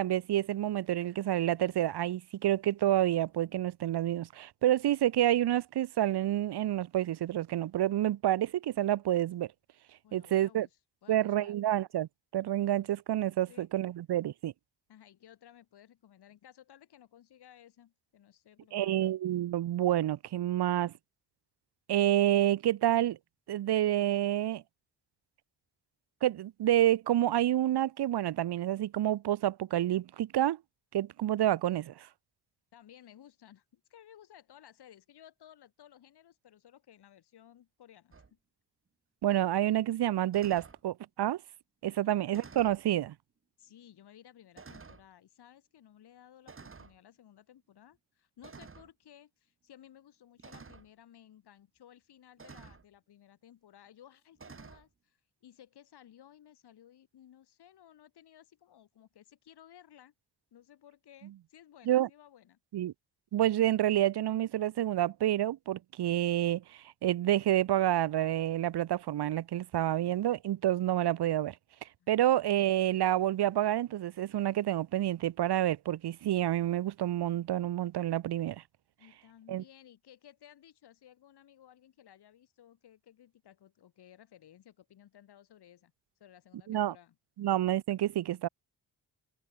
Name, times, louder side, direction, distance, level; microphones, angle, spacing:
voice 1, 0.0-9.5 10.1-10.7 11.1-14.5 18.7-20.9 21.9-23.2 23.5-24.6 26.2-30.6 30.9-32.1 39.2-41.4 41.8-43.1 61.9-62.1 62.7-62.9 63.3-71.5 72.1-78.6 79.5-79.6 86.7-86.9 87.4-88.5, right 12 dB, 80° right, 1.4 m, -28 dB
voice 2, 10.0-11.5 13.5-13.7 14.9-19.1 32.7-38.4 42.0-42.3 43.6-60.1 60.5-62.6 72.0-72.2 79.0-85.9 86.2-87.1, left 10 dB, 80° left, 5.1 m, -57 dB
sound 1, 38.1-38.3 40.3-40.8 42.3-42.9 43.7-43.8 44.5-45.1 46.5-47.0 48.4-48.9 50.4-50.9 52.4-52.8 54.4-54.8, right 4 dB, 35° right, 6.9 m, -50 dB
cardioid pair, 120°, 39 cm